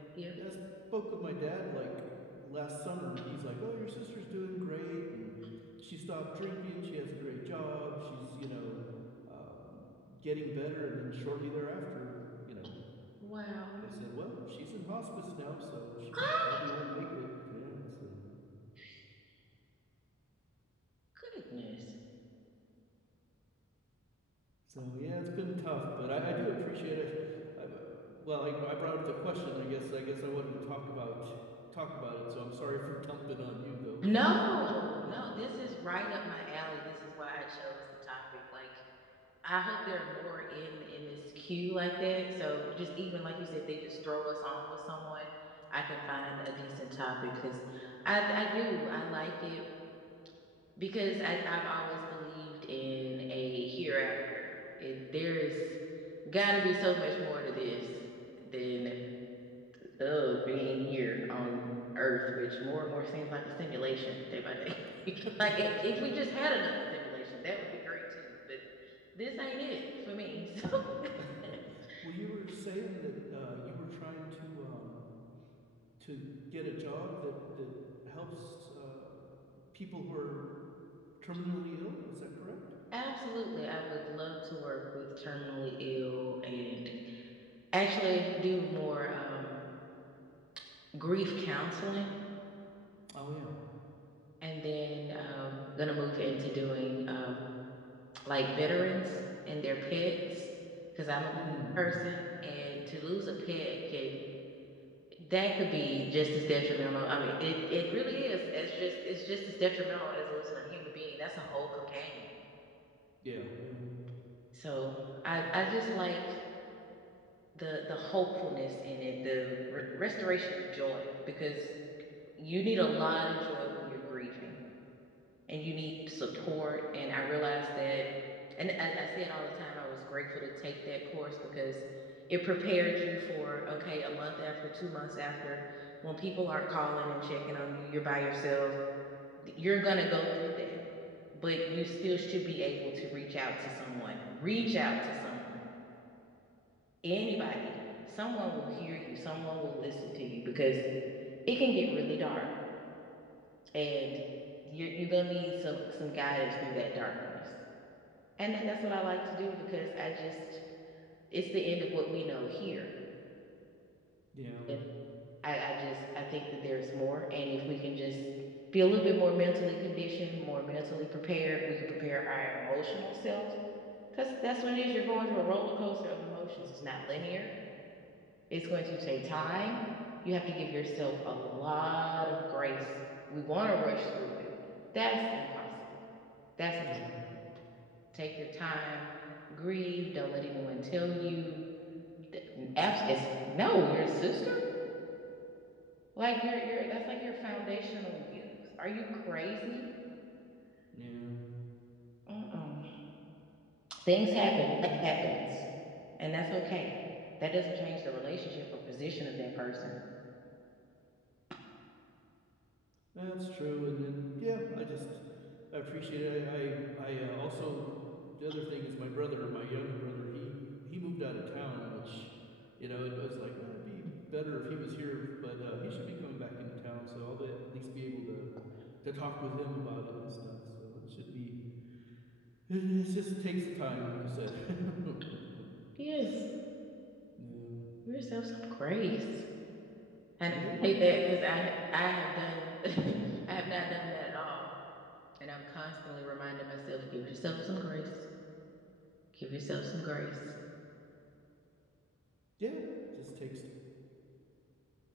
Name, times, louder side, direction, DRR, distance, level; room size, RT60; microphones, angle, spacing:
voice 1, 0.9-1.9 2.4-8.8 9.3-12.2 12.5-12.8 13.8-16.2 16.4-18.4 24.7-31.4 31.7-34.2 34.8-35.4 71.2-75.1 76.0-77.7 78.1-79.2 79.5-80.4 81.2-82.6 93.1-93.5 101.3-101.8 113.2-113.9 164.3-164.7 186.9-187.2 200.9-201.5 204.6-205.0 213.1-215.1 215.4-215.5 215.7-218.0 218.3-222.3 222.8-228.5 229.0-231.6 232.0-232.1 232.7-235.6 236.2-236.4 237.4-237.8 240.5-240.9 252.6-252.9 253.1-253.7, right 1 dB, 30° right, 0 dB, 1.8 m, -41 dB
voice 2, 13.2-13.9 16.1-16.6 18.8-19.0 21.2-21.8 34.0-37.8 38.1-38.7 39.4-45.3 45.7-49.6 50.8-54.5 54.8-55.8 56.2-57.9 58.4-59.1 60.0-61.7 61.9-64.8 65.1-65.5 65.8-68.6 69.1-71.1 71.9-72.1 82.9-87.3 87.7-89.6 90.9-92.1 94.4-97.4 98.2-99.2 99.5-100.5 100.9-101.3 101.8-104.2 105.2-112.3 114.5-116.4 117.5-121.7 122.4-124.6 125.5-128.0 128.6-131.8 132.3-135.6 136.0-138.7 139.4-140.8 141.3-145.6 147.0-147.7 148.1-150.8 151.5-152.5 153.7-154.2 154.7-157.5 158.4-160.6 161.3-162.9 164.7-164.8 165.4-168.2 168.7-173.5 174.1-177.5 178.5-179.8 180.2-182.9 183.3-184.5 184.9-185.7 186.6-186.9 188.1-189.1 189.5-191.6 192.3-194.7 196.2-199.9 202.3-203.0 203.9-204.7 205.0-205.6 206.2-206.9 207.4-210.0 211.5-211.6 236.0-236.3 238.1-239.4 240.4-240.5 240.8-244.7 245.4-248.1 249.4-250.4, right 1 dB, 5° right, -5 dB, 1.2 m, -35 dB
15.5 x 8.7 x 7.2 m, 3.0 s
head